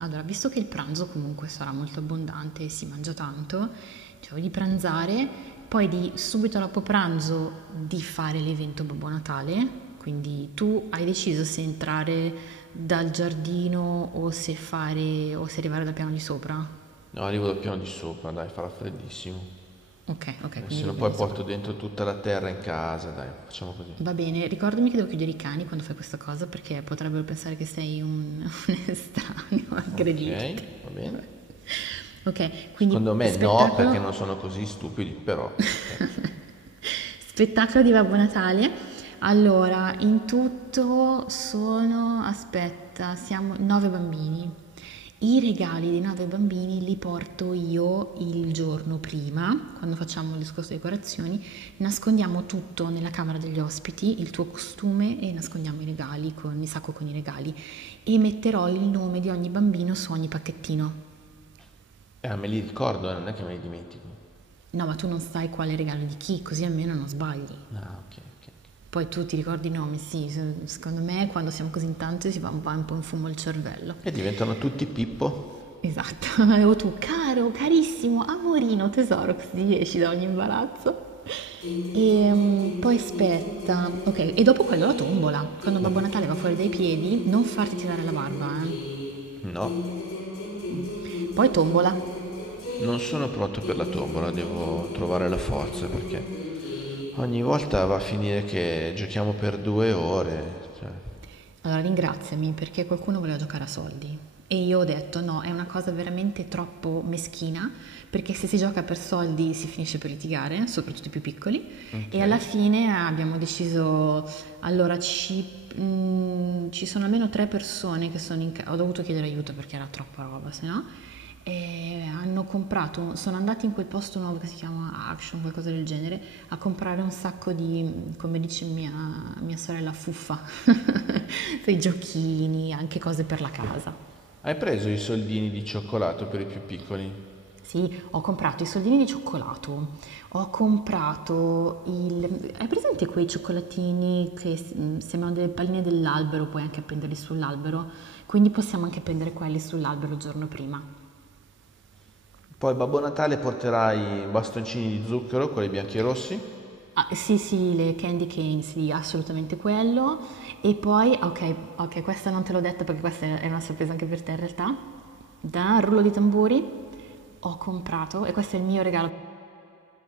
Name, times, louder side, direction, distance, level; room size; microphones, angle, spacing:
voice 1, 0.0-5.5 5.7-16.7 20.1-21.2 24.0-30.5 31.1-31.2 31.7-34.0 35.6-36.4 36.8-44.6 44.8-61.0 64.7-67.6 68.9-74.5 75.8-88.8 90.7-92.1 101.6-104.2 104.5-134.0 137.7-150.9 157.0-164.9 165.4-166.8 167.4-169.1, right 5 dB, 50° right, 0.3 m, -26 dB
voice 2, 17.1-19.5 20.6-24.0 29.9-31.2 32.9-35.6 35.9-36.0 62.2-64.2 67.7-68.2 74.0-75.5 85.8-86.1 89.4-89.8 92.8-101.0 111.9-112.4 134.4-137.2 152.6-156.5, equal, 5° left, 0.6 m, -28 dB
sound 1, 81.6-85.3 85.6-89.2 89.6-93.3 93.6-97.2, left 1 dB, 70° left, 3.5 m, -33 dB
22.0 x 16.5 x 3.4 m
head